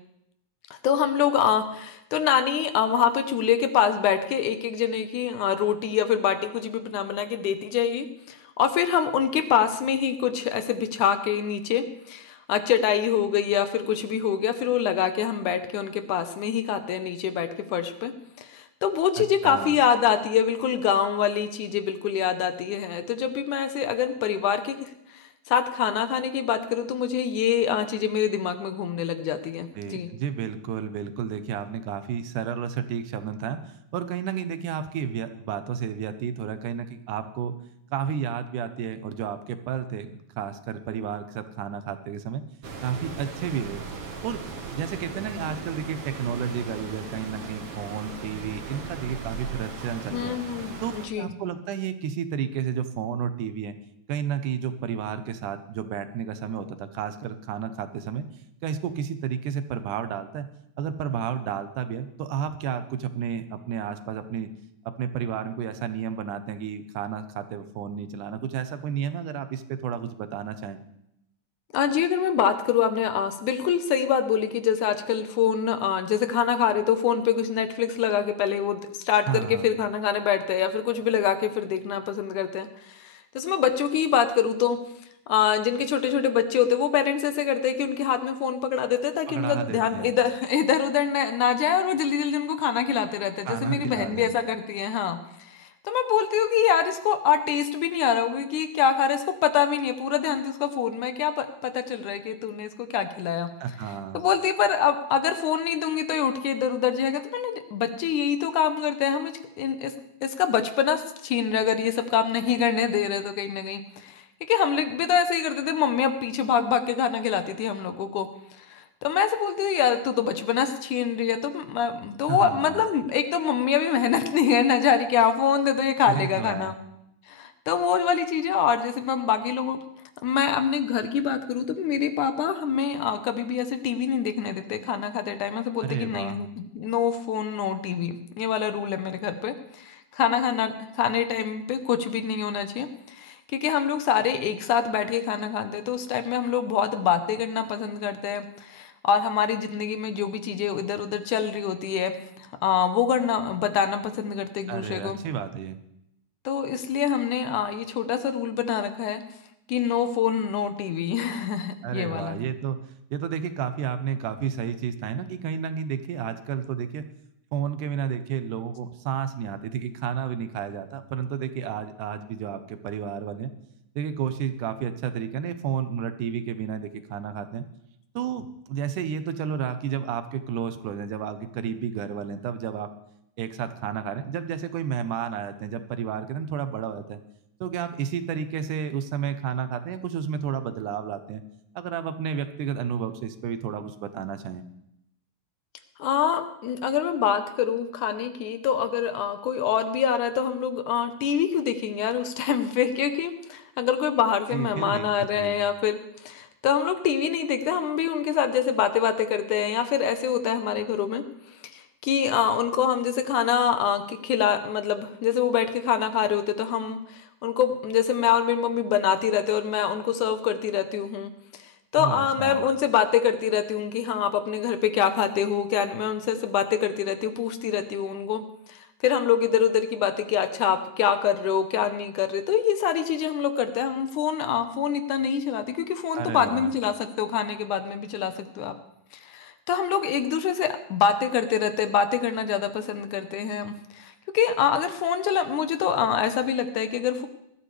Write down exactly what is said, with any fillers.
तो हम लोग अ, तो नानी अ, वहाँ पे चूल्हे के पास बैठ के एक-एक जने की अ, रोटी या फिर बाटी कुछ भी बना-बना के देती जाएगी और फिर हम उनके पास में ही कुछ ऐसे बिछा के नीचे अ, चटाई हो गई या फिर कुछ भी हो गया, फिर वो लगा के हम बैठ के उनके पास में ही खाते हैं नीचे बैठ के फर्श पे। तो वो चीज़ें अच्छा। काफ़ी याद आती है, बिल्कुल गाँव वाली चीज़ें बिल्कुल याद आती है। तो जब भी मैं ऐसे अगर परिवार के साथ खाना खाने की बात करूँ तो मुझे ये अ, चीज़ें मेरे दिमाग में घूमने लग जाती हैं। जी, जी। जी, बिल्कुल, बिल्कुल। देखिए, आपने काफ़ी सरल और सटीक शब्द में बताया और कहीं न कहीं देखिए आपकी व्य बातों से व्यतीत हो रहा है, कहीं न कहीं आपको काफ़ी याद भी आती है और जो आपके पल थे, ख़ासकर परिवार के साथ खाना खाते के समय, काफ़ी अच्छे भी रहे। और जैसे कहते हैं ना कि आजकल देखिए टेक्नोलॉजी का युग है, कहीं न कहीं फ़ोन, टीवी इनका देखिए काफ़ी प्रचलन चल हुँ, गया है। तो हुँ। जी। क्या आपको लगता है ये किसी तरीके से जो फ़ोन और टीवी है, कहीं न कहीं जो परिवार के साथ जो बैठने का समय होता था, ख़ासकर खाना खाते समय, क्या इसको किसी तरीके से प्रभाव डालता है? अगर प्रभाव डालता भी है, तो आप क्या कुछ अपने अपने आस-पास अपनी अपने परिवार में कोई ऐसा नियम बनाते हैं कि खाना खाते हुए फ़ोन नहीं चलाना? कुछ ऐसा कोई नियम है? अगर आप इस पे थोड़ा कुछ बताना चाहें। अ, जी, अगर मैं बात करूँ आपने अ, बिल्कुल सही बात बोली कि जैसे आजकल फ़ोन अ, जैसे खाना खा रहे तो फ़ोन पे कुछ नेटफ्लिक्स लगा के पहले वो द स्टार्ट करके हाँ, फिर खाना खाने बैठते हैं या फिर कुछ भी लगा के फिर देखना पसंद करते हैं। जैसे मैं बच्चों की ही बात करूँ तो अ, जिनके छोटे-छोटे बच्चे होते हैं वो पेरेंट्स ऐसे करते हैं कि उनके हाथ में फ़ोन पकड़ा देते हैं ताकि उनका पकड़ा देते ध्यान हैं। इधर इधर-उधर न ना जाए और वो जल्दी-जल्दी उनको खाना खिलाते रहते हैं। जैसे खाना मेरी बहन भी खिलाते हैं। ऐसा करती है, हाँ। तो मैं बोलती हूँ कि यार इसको अ, टेस्ट भी नहीं आ रहा होगा कि ये क्या खा रहा है, इसको पता भी नहीं है, पूरा ध्यान तो उसका फ़ोन में है, क्या प पता चल रहा है कि तूने इसको क्या खिलाया? तो हाँ, बोलती है पर अब अगर फ़ोन नहीं दूँगी तो ये उठ के इधर-उधर जाएगा, तो मैंने बच्चे यही तो काम करते हैं, हम इच इन इस इसका बचपना छीन रहे हैं अगर ये सब काम नहीं करने दे रहे तो कहीं न कहीं। क्योंकि हम लोग भी तो ऐसे ही करते थे, मम्मियाँ पीछे भाग-भाग के खाना खिलाती थी हम लोगों को। तो मैं ऐसे बोलती हूँ यार तू तो बचपना से छीन रही है तो म तो वो हाँ, मतलब एक तो मम्मियाँ भी मेहनत नहीं करना चाह रही कि हाँ, फ़ोन दे दो ये खा ये लेगा तो है। खाना। तो वो वाली चीज़ें और जैसे मैं बाकी लोगों मैं अपने घर की बात करूँ तो मेरे पापा हमें अ, कभी भी ऐसे टीवी नहीं देखने देते खाना खाते टाइम ऐसे बोलते अरे कि वाह! नहीं नो फ़ोन नो टीवी ये वाला रूल है मेरे घर पे। खाना खाना खाने टाइम पे कुछ भी नहीं होना चाहिए क्योंकि हम लोग सारे एक साथ बैठ के खाना खाते हैं तो उस टाइम में हम लोग बहुत बातें करना पसंद करते हैं और हमारी ज़िंदगी में जो भी चीज़ें इधर-उधर चल रही होती है अ, वो करना बताना पसंद करते हैं अरे, एक-दूसरे को। अच्छी बात है ये। तो इसलिए हमने अ, ये छोटा-सा रूल बना रखा है कि नो फ़ोन, नो टीवी ये अरे वाह! वाला। ये तो ये तो देखिए काफ़ी आपने काफ़ी सही चीज़ बताई ना कि कहीं न कहीं देखिए आजकल तो देखिए फ़ोन के बिना देखिए लोगों को साँस नहीं आती थी कि खाना भी नहीं खाया जाता। परंतु देखिए आज आज भी जो आपके परिवार वाले हैं, देखिए कोशिश काफ़ी अच्छा तरीका है ना ये फ़ोन मतलब टीवी के बिना देखिए खाना खाते हैं। तो जैसे ये तो चलो रहा कि जब आपके क्लोज़ क्लोज़ हैं, जब आपके करीबी घर वाले हैं, तब जब आप एक साथ खाना खा रहे हैं। जब जैसे कोई मेहमान आ जाते हैं, जब परिवार के ना थोड़ा बड़ा हो जाता है, तो क्या आप इसी तरीके से उस समय खाना खाते हैं या कुछ उसमें थोड़ा बदलाव लाते हैं? अगर आप अपने व्यक्तिगत अनुभव से इस पे भी थोड़ा कुछ बताना चाहें। हाँ, उम, अगर मैं बात करूँ खाने की तो अगर अ, कोई और भी आ रहा है तो हम लोग अ, टीवी क्यों देखेंगे यार उस टाइम पे क्योंकि अगर कोई बाहर से जी, फिर मेहमान भी आ रहे हैं बताइए। या फिर तो हम लोग टीवी नहीं देखते, हम भी उनके साथ जैसे बातें-वातें करते हैं या फिर ऐसे होता है हमारे घरों में कि अ, उनको हम जैसे खाना अ, कि खिला मतलब जैसे वो बैठ के खाना खा रहे होते तो हम उनको जैसे मैं और मेरी मम्मी बनाती रहते हैं और मैं उनको सर्व करती रहती हूँ। तो ओह! अ, मैं अच्छा। उनसे बातें करती रहती हूँ कि हाँ, आप अपने घर पे क्या खाते हो? क्या मैं उनसे ऐसे बातें करती रहती हूँ, पूछती रहती हूँ उनको। फिर हम लोग इधर-उधर की बातें कि अच्छा आप क्या कर रहे हो, क्या नहीं कर रहे? तो ये सारी चीज़ें हम लोग करते हैं। हम फ़ोन अ, फ़ोन इतना नहीं चलाते क्योंकि फ़ोन तो अरे बाद में भी वाह! चला सकते हो, खाने के बाद में भी चला सकते हो आप। तो हम लोग एक-दूसरे से बातें करते रहते हैं, बातें करना ज़्यादा पसंद करते हैं। क्योंकि अ, अगर फ़ोन चला मुझे तो अ, ऐसा भी लगता है कि अगर फ़ो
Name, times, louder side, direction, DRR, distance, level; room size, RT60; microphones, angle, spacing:
voice 1, 0.7-18.1 18.4-30.1 50.1-51.3 71.7-84.8 85.3-103.5 104.1-109.9 110.2-114.2 114.5-118.3 118.7-126.7 127.3-129.8 130.2-155.2 156.5-159.2 159.7-162.4 196.0-211.2 211.7-221.3 221.9-228.4 228.7-238.7 239.2-247.3, left 9 dB, 80° left, 9 dB, 2.4 m, -25 dB
voice 2, 19.2-19.7 29.8-37.6 37.9-42.4 42.8-43.9 44.2-44.4 44.7-50.4 50.8-53.8 54.1-58.3 58.6-60.5 60.8-64.5 64.9-70.8 79.3-79.7 89.3-90.1 93.5-94.3 103.6-104.2 122.3-122.8 126.1-126.7 135.8-136.4 154.7-155.8 161.8-162.8 163.1-167.1 167.5-173.5 174.0-177.7 178.2-182.9 183.4-187.2 187.6-191.4 191.8-194.6 204.5-205.6 222.0-222.6 236.2-236.7, right 8 dB, 90° right, 10 dB, 2.4 m, -31 dB
sound 1, 42.6-51.1, right 4 dB, 55° right, 2.1 m, -38 dB
20.0 x 12.5 x 3.3 m, 0.78 s
omnidirectional pair, 3.5 m